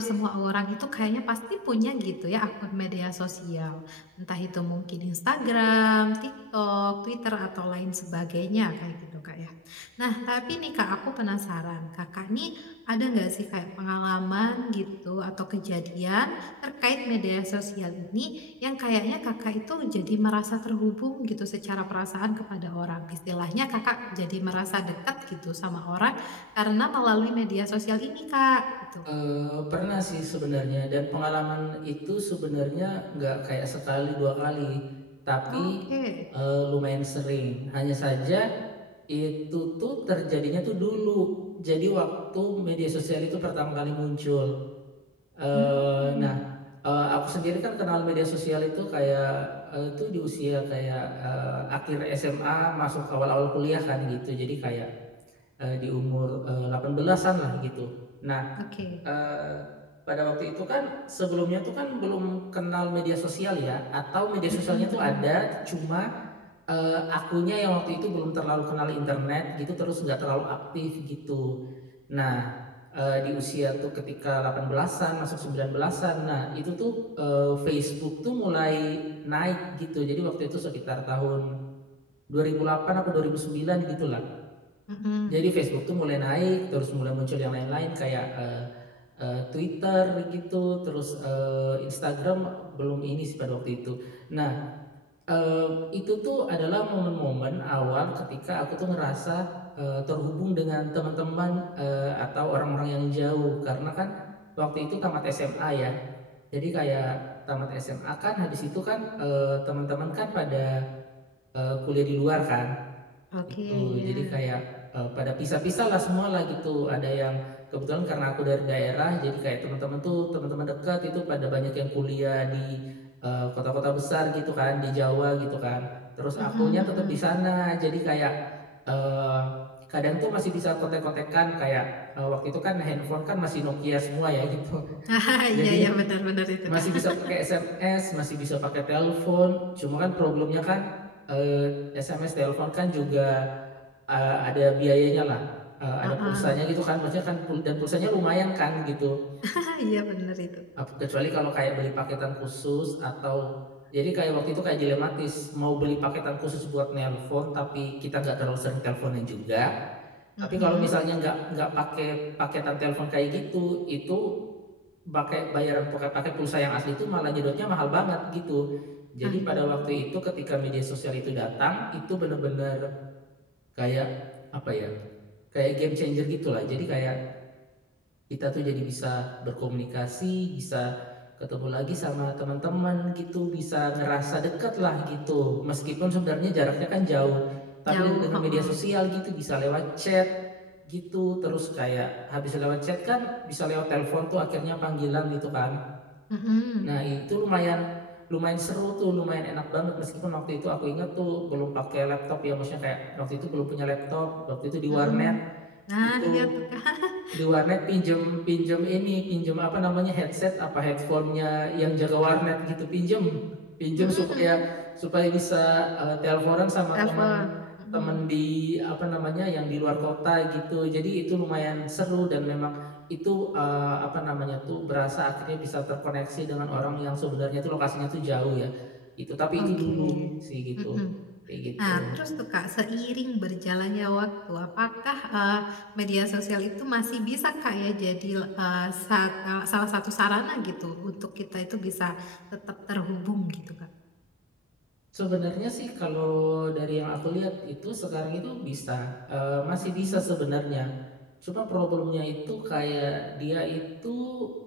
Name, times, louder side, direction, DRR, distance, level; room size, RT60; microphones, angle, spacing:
voice 1, 0.0-8.9 9.2-28.7 28.9-29.0 35.5-36.3 45.5-46.4 58.6-59.0 64.5-65.3 84.9-85.4 113.3-114.4 126.4-127.2 135.1-136.9 146.0-146.6 149.4-150.5 160.4-161.0 169.2-170.0 187.9-188.8 196.3-196.9 204.9-205.4 205.9-207.4 214.0-214.6 216.9-217.5 217.8-218.2 229.6-230.3 230.8-231.1 231.8-243.5 249.8-250.2, left 3 dB, 85° left, 7 dB, 2.3 m, -28 dB
voice 2, 29.1-34.8 35.3-35.8 36.3-38.5 39.1-41.3 41.6-42.1 42.3-44.5 45.3-46.4 46.8-54.9 55.6-57.9 58.2-58.4 59.0-59.6 60.1-66.1 66.7-71.6 72.1-72.5 72.9-73.7 74.2-81.6 82.3-84.2 85.3-88.7 89.2-94.6 95.3-99.5 99.8-104.1 104.6-106.0 106.5-107.2 107.5-110.8 111.5-112.8 113.7-114.6 114.9-117.4 117.7-122.8 123.2-125.9 126.2-128.3 128.9-129.5 129.9-131.9 132.2-135.1 135.5-135.9 136.7-140.9 141.3-143.5 144.1-145.4 145.8-149.2 151.1-153.5 153.9-159.7 160.4-164.3 165.1-168.6 169.1-172.9 173.8-174.1 174.6-174.9 175.5-177.2 178.4-180.9 181.5-187.4 187.9-190.3 190.8-195.8 196.8-197.8 198.3-205.3 206.2-206.5 207.3-213.4 213.8-214.7 215.0-217.5 217.9-222.9 223.2-228.7 229.4-231.0 231.5-232.1 245.1-250.9 251.4-254.5, equal, 50° right, 1 dB, 5.7 m, -27 dB
25.0 x 22.5 x 6.5 m, 1.2 s
head